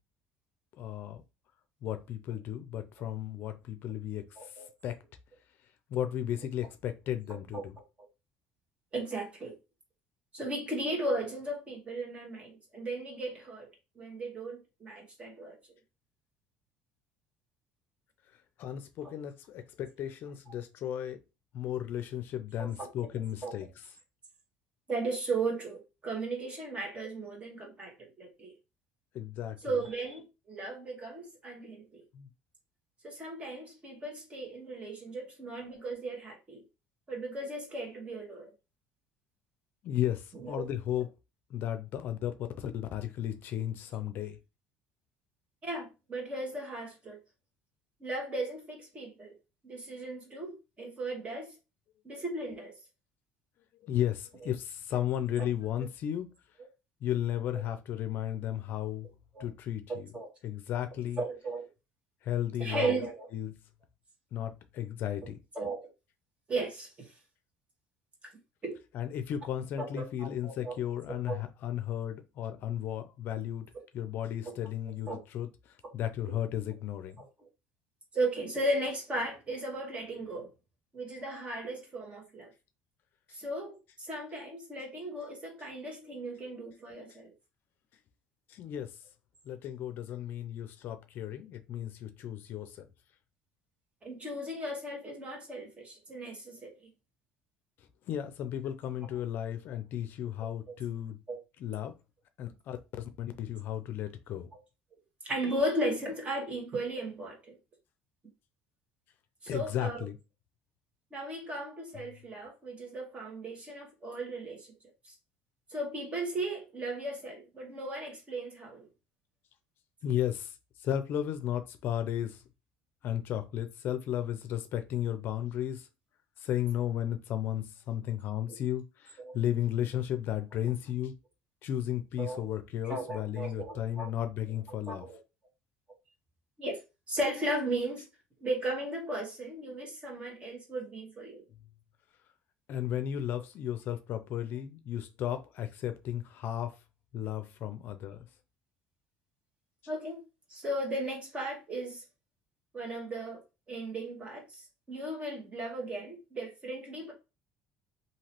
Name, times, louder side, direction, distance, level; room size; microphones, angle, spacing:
voice 1, 0.8-1.2 1.8-4.2 4.8-5.0 5.9-7.7 18.6-21.2 21.5-23.7 29.1-29.8 32.1-32.3 39.8-41.1 41.5-44.4 53.8-56.3 57.0-59.1 59.4-60.1 60.4-61.2 62.2-62.9 63.3-63.5 64.3-65.4 68.9-73.7 73.9-77.3 88.5-88.9 89.4-92.9 98.1-101.2 101.6-101.9 102.4-104.5 109.5-110.2 120.0-120.5 120.8-122.4 123.0-125.9 126.4-131.1 131.6-135.0 142.7-146.7 147.1-148.3, left 11 dB, 60° left, 0.5 m, -34 dB
voice 2, 4.4-4.7 7.5-7.6 8.9-9.5 10.3-13.7 13.9-15.6 22.6-22.9 23.4-23.5 24.9-28.5 29.6-32.0 33.0-36.6 37.1-38.5 40.4-40.6 45.6-47.2 48.0-49.3 49.6-51.5 52.0-52.7 56.6-56.7 57.5-57.6 59.3-59.4 59.9-60.3 61.2-61.7 62.6-63.3 65.5-65.9 66.5-67.1 68.6-68.8 69.8-70.8 71.3-71.4 74.4-74.5 75.1-75.2 77.2-77.5 78.1-80.5 80.9-82.5 83.3-87.3 94.0-96.7 100.7-100.8 101.3-101.4 105.2-107.5 109.4-110.1 111.1-114.7 115.0-115.1 115.7-118.9 128.5-128.6 129.2-129.4 132.2-132.4 132.9-134.1 134.9-135.2 136.6-136.8 137.1-138.1 138.4-141.4 149.9-150.2 150.5-152.0 152.7-153.4 153.7-157.1, right 1 dB, 30° right, 1.5 m, -36 dB
2.9 x 2.8 x 2.9 m
supercardioid pair, 100°, 4 cm